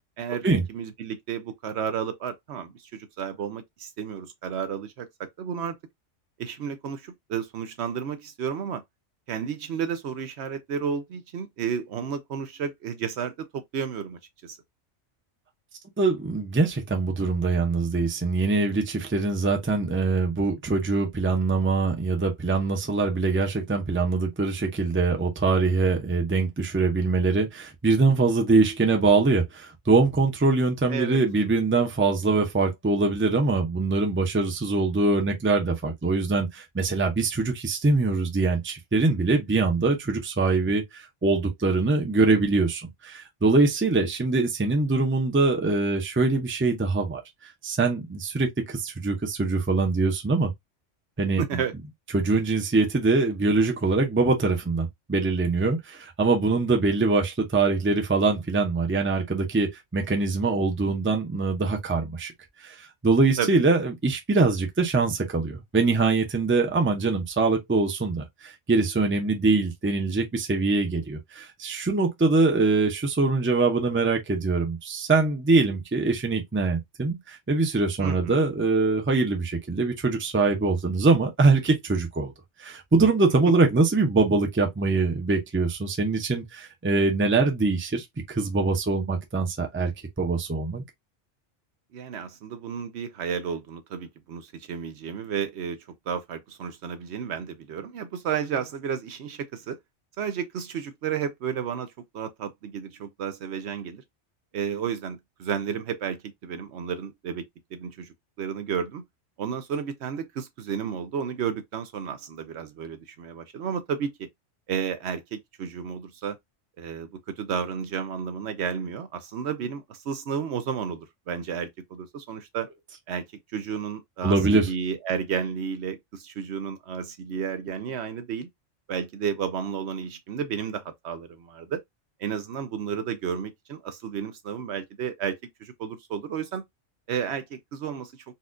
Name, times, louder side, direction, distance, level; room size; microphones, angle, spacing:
voice 1, 0.2-5.8 6.4-8.8 9.3-14.6 30.9-31.2 51.4-51.7 63.4-63.6 78.0-78.4 91.9-95.8 96.1-99.8 100.2-101.9 102.1-104.0 104.5-107.4 107.7-108.1 108.4-109.0 109.4-114.3 114.7-116.4 116.8-122.7 123.1-123.2 123.5-128.5 128.9-131.8 132.2-136.6 137.1-138.1, right 7 dB, 70° right, 0.8 m, -32 dB
voice 2, 16.0-47.2 47.6-50.5 51.2-51.6 52.1-62.3 62.6-82.3 82.6-89.9 90.2-90.8 124.2-124.7, right 3 dB, 15° right, 0.5 m, -23 dB
4.1 x 2.3 x 2.5 m
omnidirectional pair, 1.2 m